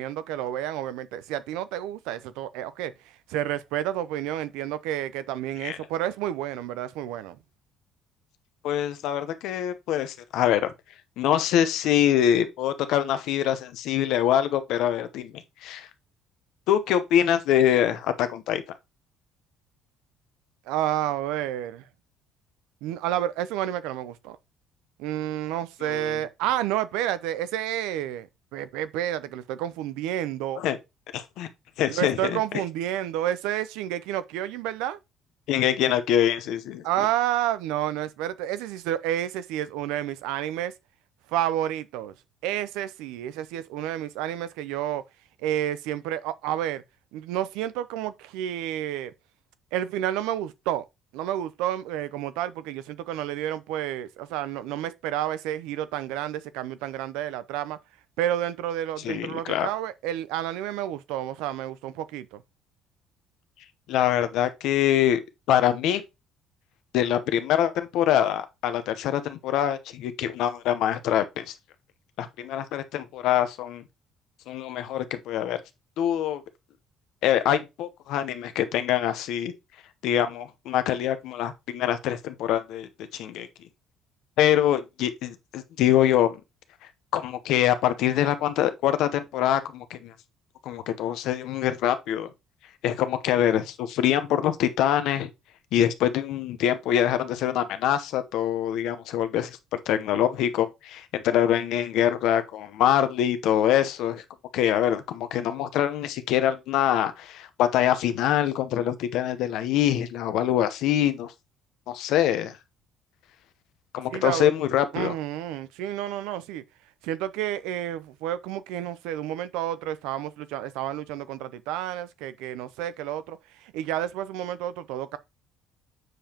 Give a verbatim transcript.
que lo vean, obviamente. Si a ti no te gusta eso, todo, eh, ok, se respeta tu opinión, entiendo que, que también eso, pero es muy bueno, en verdad es muy bueno. Pues la verdad que puede ser. A ver, no sé si puedo tocar una fibra sensible o algo, pero a ver, dime. ¿Tú qué opinas de Attack on Titan? A ver, N- a la ver- es un anime que no me gustó. Mm, no Mm, sé. Ah, no, espérate, ese... pe- pe- Espérate, que lo estoy confundiendo. Lo estoy confundiendo. Ese es Shingeki no Kyojin, ¿verdad? Shingeki no Kyojin, sí, sí, sí. Ah, no, no, espérate. Ese sí, se- ese sí es uno de mis animes favoritos. Ese sí, ese sí es uno de mis animes que yo eh, siempre... A, a ver, no siento como que el final no me gustó. No me gustó eh, como tal porque yo siento que no le dieron pues... O sea, no, no me esperaba ese giro tan grande, ese cambio tan grande de la trama. Pero dentro de lo, dentro de Sí, lo que claro. cabe, el, al anime me gustó. O sea, me gustó un poquito. La verdad que para mí, de la primera temporada a la tercera temporada, Shingeki es una obra maestra de principio. Las primeras tres temporadas son, son lo mejor que puede haber. Dudo, eh, hay pocos animes que tengan así, digamos, una calidad como las primeras tres temporadas de, de Shingeki. Pero y- eh, digo yo, como que a partir de la cuarta, cuarta temporada, como que, me asustó, como que todo se dio muy rápido. Es como que, a ver, sufrían por los titanes y después de un tiempo ya dejaron de ser una amenaza, todo, digamos, se volvió así súper tecnológico, entraron en, en guerra con Marley y todo eso. Es como que, a ver, como que no mostraron ni siquiera una batalla final contra los titanes de la isla o algo así, no, no sé, como que Sí, todo la... se ve muy rápido. Ujú, sí, no, no, no, sí. Siento que eh, fue como que, no sé, de un momento a otro estábamos luchando, estaban luchando contra titanes, que, que no sé, que lo otro. Y ya después de un momento a otro todo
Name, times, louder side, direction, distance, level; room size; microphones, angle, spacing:
voice 1, 0.0-2.9 3.3-7.4 20.7-21.8 22.8-24.4 25.0-30.6 31.9-35.0 36.8-40.7 41.3-42.1 42.4-45.0 45.4-46.8 47.1-49.1 49.7-50.8 51.1-57.8 58.2-62.4 114.1-114.5 114.9-116.6 117.0-123.4 123.7-125.2, right 12 dB, 85° right, 0.5 m, -30 dB
voice 2, 8.6-10.7 11.2-15.3 15.6-15.9 16.7-18.6 25.8-26.2 30.6-30.8 31.1-31.5 31.8-32.4 35.5-36.8 59.0-59.7 63.9-65.2 65.5-66.0 66.9-71.5 72.2-73.8 74.5-75.6 76.0-76.4 77.2-79.5 80.0-83.5 84.4-86.4 87.1-90.1 90.6-92.3 92.8-95.3 95.7-99.6 99.9-104.2 104.5-111.3 111.9-112.6 113.9-115.1, left 11 dB, 75° left, 0.8 m, -24 dB
7.6 x 5.0 x 2.9 m
supercardioid pair, 80°, 0 cm